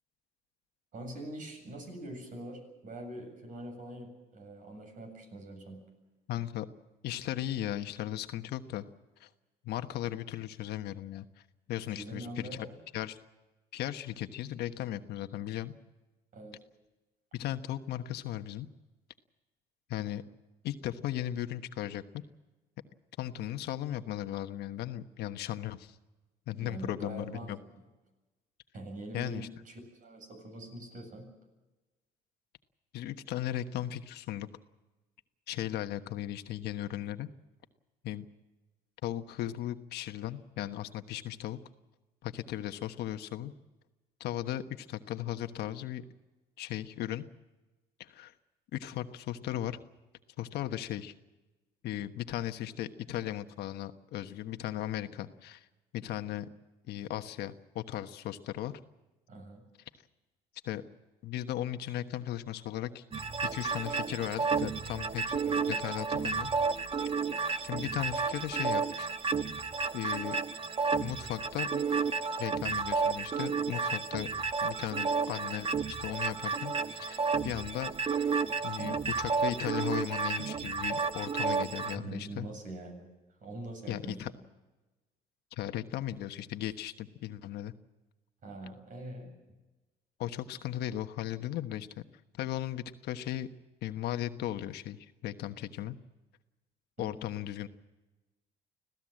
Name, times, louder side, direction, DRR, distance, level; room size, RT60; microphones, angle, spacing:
voice 1, 0.9-5.8 11.9-12.8 16.3-16.6 26.6-27.5 28.7-31.3 59.3-59.6 81.9-83.1 83.4-84.3 88.4-89.3 97.0-97.3, right 1 dB, 50° right, 5 dB, 7.5 m, -44 dB
voice 2, 6.3-6.7 7.0-8.8 9.2-9.3 9.6-11.3 11.7-12.7 12.9-13.2 13.7-15.7 17.3-18.7 19.9-20.2 20.6-22.0 23.2-26.0 26.5-27.6 29.1-29.5 32.9-34.5 35.5-37.3 38.0-38.2 39.0-41.6 42.2-43.5 44.2-46.0 46.6-47.2 48.0-48.3 48.7-49.8 50.4-51.1 51.8-55.7 55.9-56.5 56.9-58.7 60.6-60.8 61.2-63.0 63.4-66.5 67.6-69.1 69.9-70.4 70.9-71.8 72.4-74.3 74.6-75.7 76.0-77.9 78.6-82.5 83.9-84.3 85.5-87.7 90.2-91.9 92.3-93.5 93.8-96.0 97.0-97.7, left 12 dB, 75° left, 8 dB, 1.3 m, -37 dB
sound 1, 63.1-82.0, right 5 dB, 30° right, 1.0 m, -32 dB
25.5 x 16.5 x 7.7 m, 1.1 s
cardioid pair, 110°, 17 cm